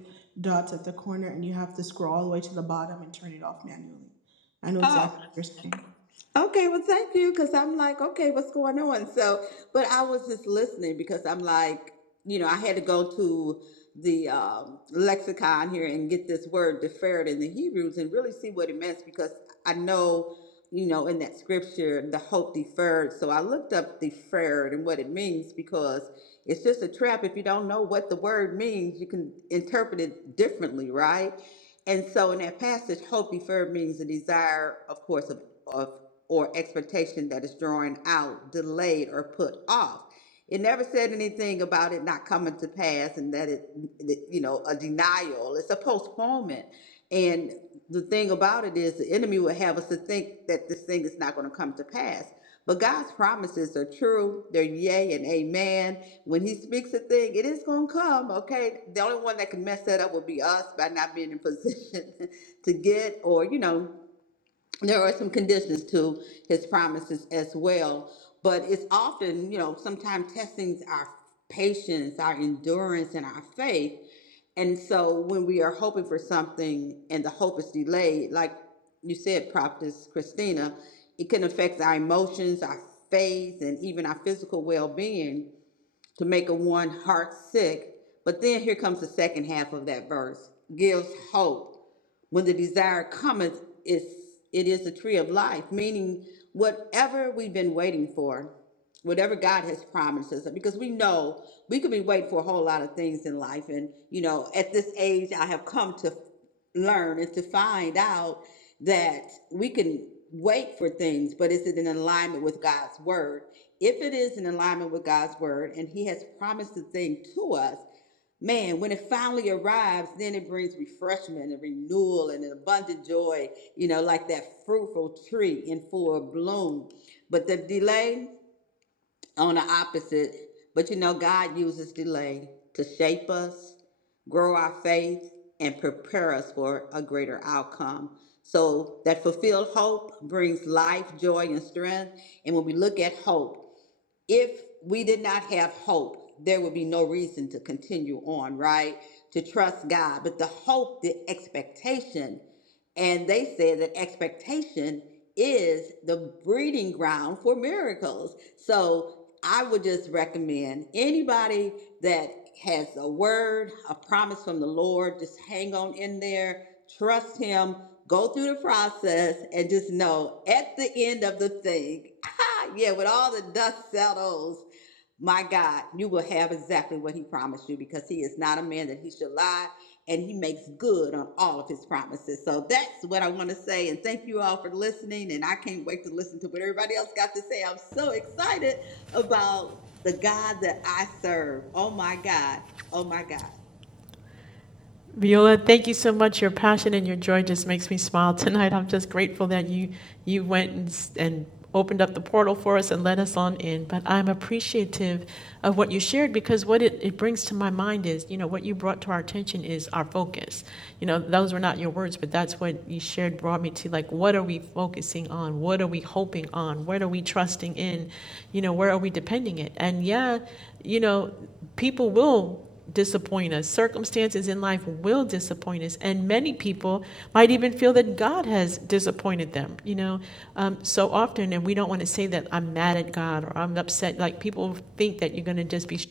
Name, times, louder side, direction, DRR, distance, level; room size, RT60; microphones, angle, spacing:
voice 1, 0.0-4.1 4.6-5.1 5.4-5.8, right 3 dB, 80° right, 8 dB, 0.8 m, -31 dB
voice 2, 6.3-11.8 12.3-13.6 14.0-19.3 19.6-20.3 20.7-25.5 25.7-26.0 26.5-30.1 30.4-31.3 31.9-35.4 35.7-35.9 36.3-40.0 40.5-46.6 47.1-47.6 47.9-52.2 52.7-56.0 56.3-62.3 62.6-63.9 64.8-68.1 68.4-71.1 71.5-73.9 74.6-78.5 79.0-80.7 81.2-82.8 83.1-85.4 86.2-87.8 88.3-90.4 90.7-91.6 92.3-93.6 93.9-94.1 94.5-96.2 96.5-98.5 99.0-101.3 101.7-106.1 106.7-108.4 108.8-109.2 109.5-110.1 110.3-113.4 113.8-117.8 118.4-123.5 123.8-126.9 127.3-128.3 129.4-130.4 130.8-132.5 132.7-133.5 134.3-135.2 135.6-138.1 138.5-143.5 144.3-144.5 144.8-146.1 146.4-149.0 149.3-152.4 153.0-155.0 155.4-158.3 158.7-159.1 159.4-161.7 162.0-166.6 166.9-167.8 168.1-174.6 175.2-179.7 180.1-189.7 190.0-192.6 192.9-193.5, left 4 dB, 50° left, 12 dB, 0.6 m, -26 dB
voice 3, 194.1-194.6 195.1-222.6 222.9-236.0, equal, 5° right, 15 dB, 0.5 m, -25 dB
18.5 x 10.5 x 5.1 m, 0.85 s
head